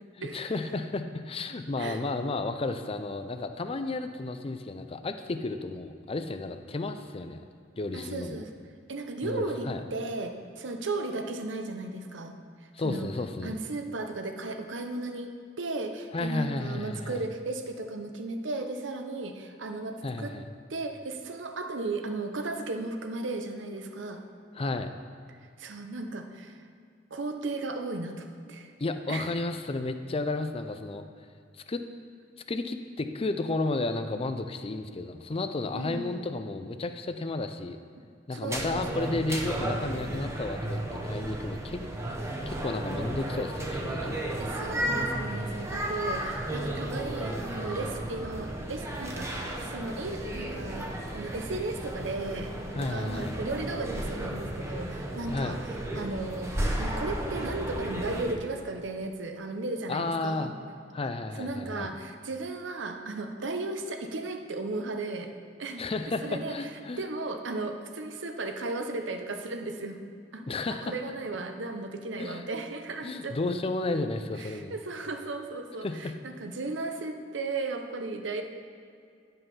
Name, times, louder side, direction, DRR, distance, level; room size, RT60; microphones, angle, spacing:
voice 1, 0.2-7.4 7.8-8.4 9.2-9.8 12.7-13.6 16.1-17.2 20.0-20.5 24.6-24.9 28.8-31.0 31.5-31.8 32.5-37.8 38.3-41.8 42.5-44.2 52.7-53.4 55.3-55.5 59.9-60.5 60.9-61.9 65.8-67.0 70.5-70.9 72.2-72.4 73.0-74.8 75.8-76.1, left 2 dB, 30° left, 8 dB, 0.5 m, -32 dB
voice 2, 7.9-8.5 8.9-12.3 12.8-13.1 13.4-20.3 20.7-24.2 25.3-26.6 27.1-28.7 29.1-29.3 35.7-36.2 38.3-39.1 44.4-52.5 52.8-60.5 61.4-65.3 65.6-65.8 66.2-66.7 67.0-70.0 70.3-73.4 74.4-78.4, right 2 dB, 85° right, 6 dB, 0.8 m, -35 dB
sound 1, 38.5-58.3, right 1 dB, 15° right, 0.8 m, -34 dB
10.5 x 5.5 x 5.6 m, 2.3 s
head